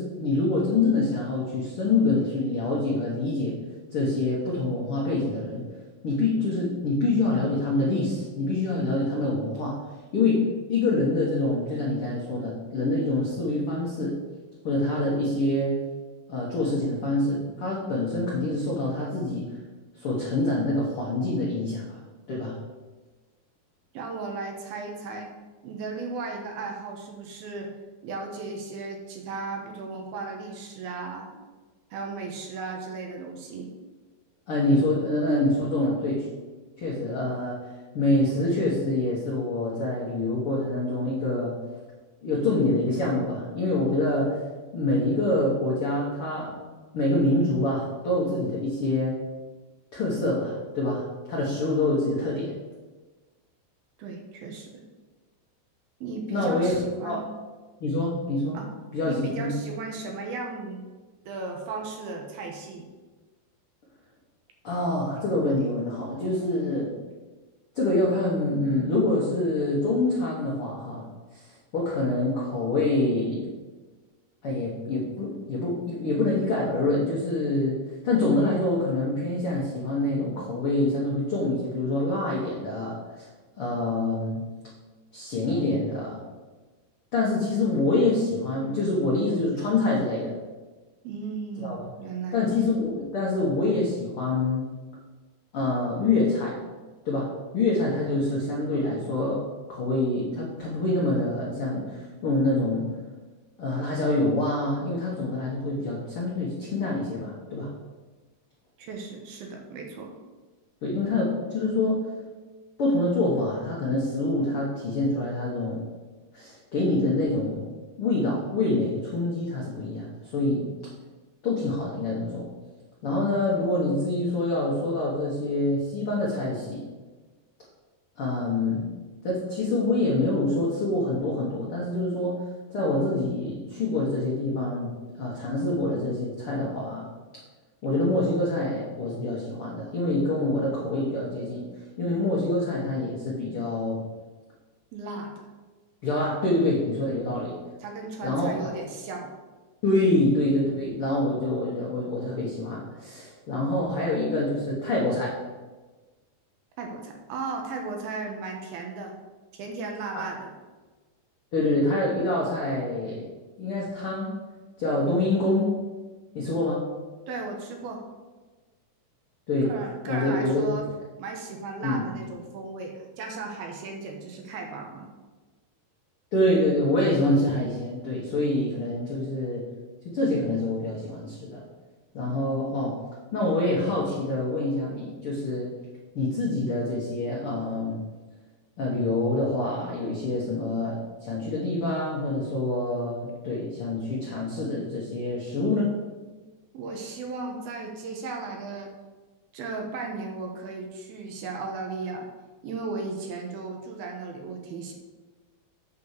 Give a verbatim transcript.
你如果真正的想要去深入的去了解和理解这些不同文化背景的人，你必就是你必须要了解他们的历史，你必须要了解他们的文化，因为一个人的这种，就像你刚才说的，人的一种思维方式，或者他的一些呃做事情的方式，他本身肯定是受到他自己所成长的那个环境的影响吧，对吧？让我来猜一猜，你的另外一个爱好是不是了解一些其他不同文化的历史啊，还有美食啊之类的东西？呃，你说，呃，你说中了，对，确实，呃，美食确实也是我在旅游过程当中一个一个重点的一个项目吧，因为我觉得每一个国家它每个民族吧都有自己的一些特色吧，对吧？它的食物都有自己的特点。对，确实。你比那我也，较喜欢哦，你说，你说，啊？比较喜，你比较喜欢什么样的方式的菜系？啊，这个问题问得好，就是这个要看，嗯，如果是中餐的话哈，我可能口味，哎，也也不也不也也不能一概而论，就是但总的来说，我可能偏向喜欢那种口味相对会重一些，比如说辣一点的，呃，咸一点的。但是其实我也喜欢，就是我的意思就是川菜之类的，知道吧？嗯，原来但其实我，但是我也喜欢。呃粤菜，对吧？粤菜它就是相对来说口味它它不会那么的像用那种呃辣椒油啊，因为它总的来说会比较相对清淡一些吧，对吧？确实是的，没错。对，因为它的就是说不同的做法，它可能食物它体现出来它这种给你的那种味道味蕾的冲击它是不一样的，所以都挺好的，应该这么说。然后呢，如果你至于说要说到这些西方的菜系，嗯，但其实我也没有说吃过很多很多，但是就是说，在我自己去过的这些地方啊、尝试过的这些菜的话，我觉得墨西哥菜我是比较喜欢的，因为跟我的口味比较接近，因为墨西哥菜它也是比较辣的，比较辣，对对对，你说的有道理。它跟川然后菜有点像。对对对对，然后我就我觉得我我特别喜欢，然后还有一个就是泰国菜。泰国菜哦，泰国菜蛮甜的，甜甜辣辣的。对对对，它有一道菜应该是汤，叫冬阴功，你吃过吗？对，我吃过。个对，人个人来我觉得我觉得，说，蛮喜欢辣的嗯，那种风味，加上海鲜简直是太棒了。对对对，我也喜欢吃海鲜，对，所以可能就是就这些可能是我比较喜欢吃的。然后哦，那我也好奇的问一下你，就是你自己的这些呃呃旅游的话，有一些什么想去的地方，或者说对想去尝试的这些食物呢？我希望在接下来的这半年，我可以去一下澳大利亚，因为我以前就住在那里，我挺喜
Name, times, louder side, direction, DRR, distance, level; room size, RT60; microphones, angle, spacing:
voice 1, 0.0-3.6 3.9-5.6 6.0-9.8 10.1-14.2 14.6-15.8 16.3-19.6 19.9-22.0 22.3-22.6 34.5-36.3 36.8-41.6 42.2-44.4 44.7-46.6 46.9-49.2 49.9-52.5 56.3-56.8 57.0-57.2 57.8-58.6 58.9-59.6 64.6-66.9 67.7-71.0 71.3-73.5 74.4-83.3 83.6-84.4 85.1-86.2 87.1-90.3 91.6-91.9 92.3-94.7 95.5-96.6 97.0-103.0 103.6-107.7 110.8-112.1 112.8-115.8 116.3-117.7 118.0-120.7 121.4-122.5 123.0-126.8 128.2-128.9 129.2-137.1 137.8-144.0 146.0-147.6 148.2-148.7 149.8-155.4 161.5-163.2 163.6-164.3 164.8-165.7 166.3-166.9 169.5-169.7 170.1-170.7 171.8-172.0 176.3-179.6 180.0-181.6 182.1-183.0 183.3-185.7 186.1-188.0 188.8-195.9, left 2 dB, 80° left, -4 dB, 1.2 m, -26 dB
voice 2, 23.9-25.3 25.6-27.7 28.0-31.3 31.9-33.7 54.0-54.8 56.0-57.3 58.5-58.7 59.0-60.8 61.3-62.9 91.0-92.5 108.8-110.1 144.9-145.5 147.8-149.3 156.8-159.1 159.6-160.5 167.3-168.0 169.6-170.8 171.2-175.1 196.7-198.9 199.5-202.3 202.6-204.9, right 3 dB, 75° right, 2 dB, 2.7 m, -35 dB
8.6 x 4.2 x 6.6 m, 1.3 s
omnidirectional pair, 4.8 m